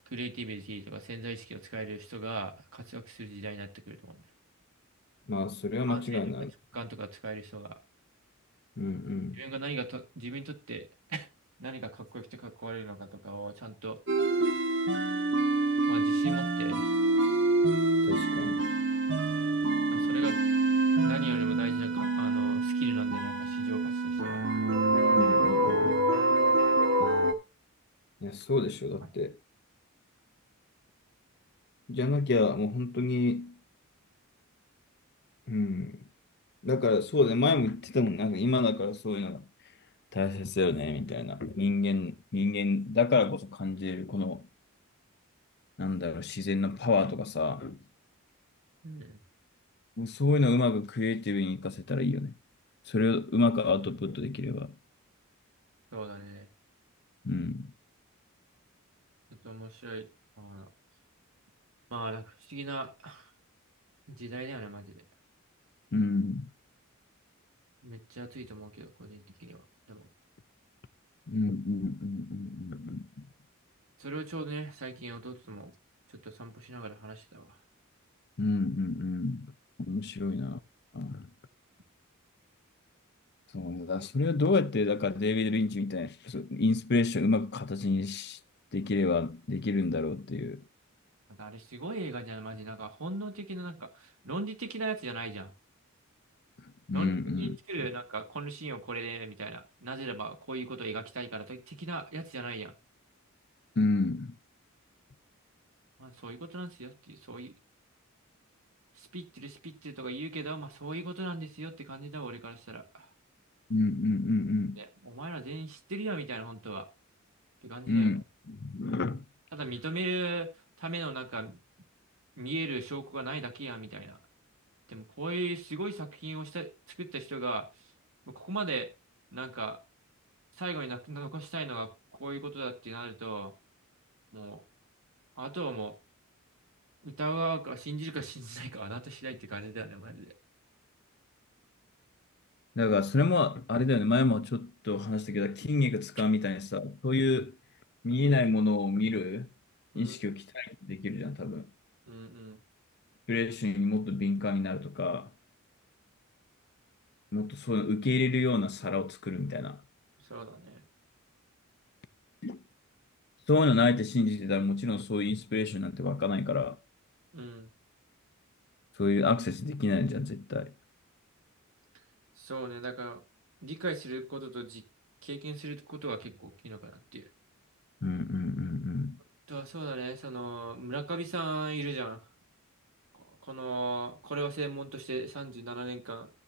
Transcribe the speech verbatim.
クリエイティビティとか潜在意識を使える人が活躍する時代になってくると思うんだよ。まあ、それは間違いない。直感とか使える人が、うんうん、自分が何がと自分にとって何がかっこよくてかっこ悪いのかとかをちゃんと、まあ、自信持って、確かにそれが何よりも大事なかあのスキルなんじゃないか、市場価値としては。いや、そうでしょ。だってじゃなきゃもう本当に、うん。だからそうで、前も言ってたもん、なんか今だからそういうのが大切だよね、みたいな。人間、人間だからこそ感じれる、この、なんだろう、自然のパワーとかさ、もうそういうのをうまくクリエイティブに活かせたらいいよね。それをうまくアウトプットできれば。そうだね。うん。ちょっと面白い。あまあ、不思議な時代だよね、マジで。うん。めっちゃ熱いと思うけど、個人的には。でも。うんうんうんうんうん。それをちょうどね、最近弟ともちょっと散歩しながら話してたわ。うんうんうん。面白いな。うん、そうだ、それをどうやって、だからデイビッド・リンチみたいなインスピレーションをうまく形にしできればできるんだろうっていう。なんかあれすごい映画じゃん、マジ。なんか本能的な、なんか論理的なやつじゃないじゃん。論理に作る、なんかこのシーンをこれでみたいな、なぜならばこういうことを描きたいから的なやつじゃないやん。うん。まあそういうことなんですよっていう、そういう、スピッツルスピッツルとか言うけど、まあそういうことなんですよって感じだ、俺からしたら。うんうんうんうん。で、お前ら全員知ってるよみたいな、本当は。って感じだよ。うん、ただ認めるためのなんか見える証拠がないだけやみたいな。でもこういうすごい作品をした作った人がここまでなんか最後に残したいのがこういうことだってなると、もうあとはもう疑うか信じるか信じないかあなた次第って感じだよね、マジで。だからそれもあれだよね、前もちょっと話したけど、筋肉使うみたいにさ、そういう見えないものを見る意識を鍛えてできるじゃん、多分。うんうん。フレッシュにもっと敏感になるとか、もっとそういうの受け入れるような皿を作るみたいな。そうだね。そういうのないって信じてたら、もちろんそういうインスピレーションなんて湧かないから、うん。そういうアクセスできないじゃん、絶対。そうね、だから理解することとじ経験することは結構大きいのかなっていう。うんうんうんうん。とはそうだね、その村上さんいるじゃん。このこれを専門としてさんじゅうななねんかん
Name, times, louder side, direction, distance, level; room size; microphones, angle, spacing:
voice 1, 0.1-4.2 5.9-6.2 6.7-7.8 9.3-11.3 11.6-14.0 15.9-16.9 19.9-20.4 21.0-24.4 48.8-49.2 55.9-56.5 59.4-60.1 60.4-60.7 61.9-63.2 64.1-64.9 67.8-69.6 69.9-70.1 74.0-75.7 76.2-77.5 91.4-95.5 96.9-97.1 97.4-102.7 106.0-107.5 109.1-113.1 114.8-116.9 117.6-118.1 119.5-120.5 120.8-121.6 122.4-124.2 124.9-126.7 127.0-127.7 128.3-128.9 129.3-129.8 130.6-131.9 132.2-133.5 134.3-134.6 135.4-135.9 137.0-140.3 149.9-150.2 152.1-152.6 160.3-160.8 167.3-167.7 172.4-173.2 173.6-174.8 175.2-177.2 179.5-182.2 183.4-186.3, right 3 dB, 80° right, 2.2 m, -38 dB
voice 2, 5.3-6.5 8.8-9.4 18.0-18.6 25.1-26.0 28.2-29.3 31.9-33.5 35.5-36.0 36.6-39.5 40.1-44.4 45.8-47.8 50.0-52.3 52.9-54.8 57.2-57.7 65.9-66.5 71.3-73.3 78.4-79.5 79.9-80.6 80.9-81.3 83.5-88.4 88.7-90.6 96.9-97.6 103.8-104.3 113.7-114.8 117.9-119.2 142.8-147.5 148.0-149.5 150.0-151.7 153.3-155.3 157.3-159.8 162.4-162.6 163.5-166.8 169.0-170.7 178.0-179.2, left 3 dB, 50° left, 0.7 m, -29 dB
sound 1, 14.1-27.3, right 2 dB, 55° right, 1.8 m, -26 dB
14.5 x 9.6 x 2.8 m
head